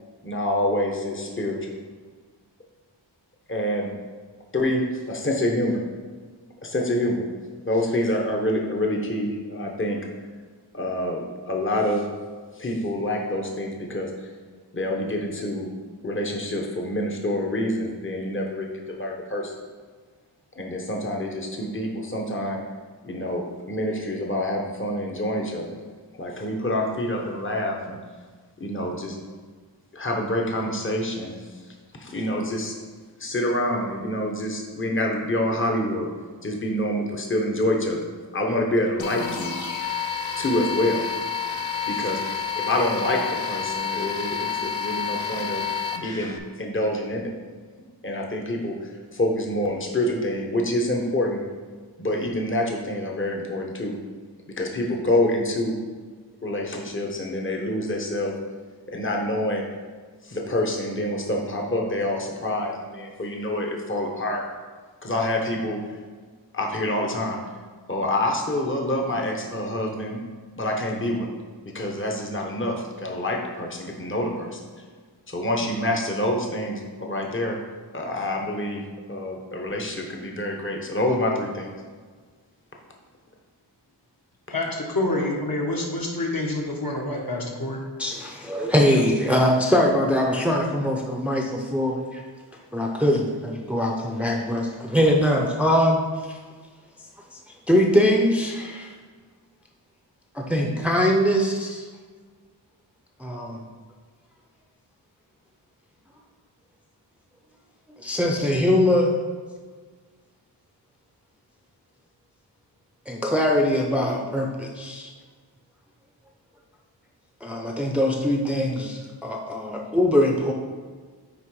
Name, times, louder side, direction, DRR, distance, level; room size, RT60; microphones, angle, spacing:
voice 1, 0.2-1.8 3.5-3.9 4.5-5.8 6.6-7.2 7.6-10.0 10.7-12.1 12.6-14.3 14.7-15.7 16.0-19.5 20.6-22.6 23.0-25.7 26.1-28.0 28.6-29.2 29.9-31.5 32.0-32.7 33.2-36.1 36.4-39.5 40.4-41.0 41.9-45.6 46.0-47.3 48.0-51.4 52.0-53.9 54.6-55.8 56.4-58.3 58.9-59.6 60.2-64.4 65.0-65.8 66.5-67.4 67.9-70.2 70.6-71.3 71.7-74.6 75.3-77.6 77.9-78.8 79.1-81.7, left 1 dB, 25° left, 0 dB, 1.1 m, -27 dB
sound 1, 39.0-46.4, left 7 dB, 90° left, 0.8 m, -29 dB
voice 2, 84.5-87.8, left 2 dB, 50° left, -2 dB, 1.6 m, -27 dB
voice 3, 88.0-92.2 92.7-96.4 97.3-97.4 97.7-98.9 100.3-101.9 103.2-103.6 108.0-109.2 113.1-115.1 117.4-120.5, left 1 dB, 5° right, 0 dB, 0.8 m, -22 dB
9.5 x 3.2 x 4.8 m, 1.5 s
wide cardioid pair, 65°, 44 cm